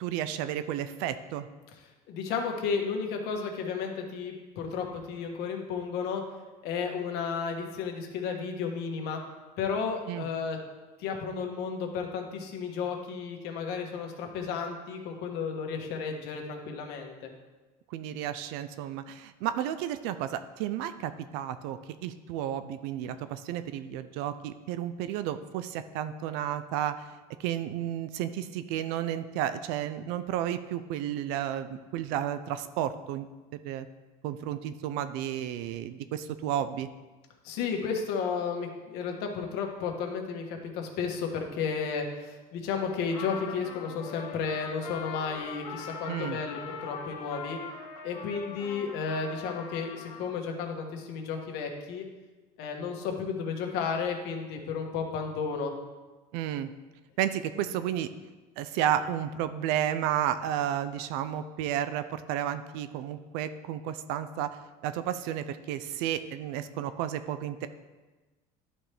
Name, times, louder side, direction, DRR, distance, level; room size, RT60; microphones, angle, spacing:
voice 1, 0.0-1.5 10.1-10.3 17.9-27.1 27.4-33.3 33.5-33.9 34.2-36.9 46.1-46.4 56.3-56.7 57.2-58.1 58.6-67.7, right 10 dB, 75° right, 12 dB, 0.4 m, -32 dB
voice 2, 2.1-6.2 6.6-9.2 9.6-10.6 11.0-17.3 37.4-47.6 48.0-52.0 52.6-55.7, left 5 dB, 70° left, 2 dB, 1.3 m, -33 dB
Trumpet, 43.1-50.3, left 6 dB, 90° left, 1.7 m, -42 dB
11.5 x 4.4 x 3.4 m, 1.2 s
cardioid pair, 130°, 17 cm